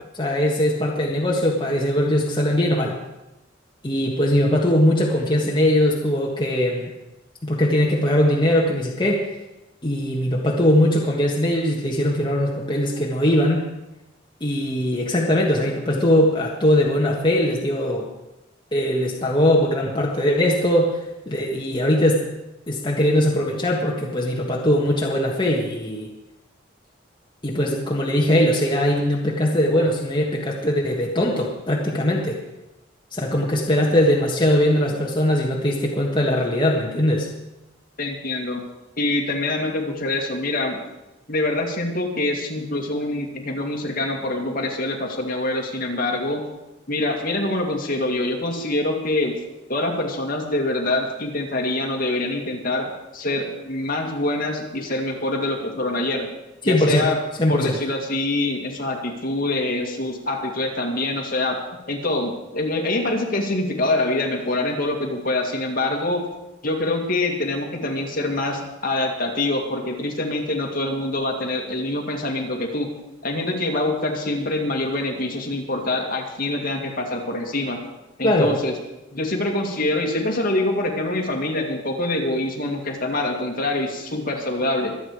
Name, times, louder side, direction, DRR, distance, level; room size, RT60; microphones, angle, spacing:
voice 1, 0.1-3.0 3.8-6.9 7.4-9.2 9.8-13.6 14.4-18.1 18.7-22.2 22.7-26.1 27.4-32.4 33.1-37.3 56.6-57.1 57.4-57.8 78.2-78.6, left 1 dB, 25° left, -2 dB, 1.6 m, -20 dB
voice 2, 38.0-38.6 39.0-40.8 41.3-46.4 46.9-49.4 49.7-56.3 56.6-57.2 57.5-61.6 61.9-66.2 66.6-72.9 73.2-77.8 78.2-78.7 79.1-84.9, left 2 dB, 50° left, 1 dB, 2.3 m, -25 dB
24.5 x 8.5 x 4.9 m, 0.97 s
head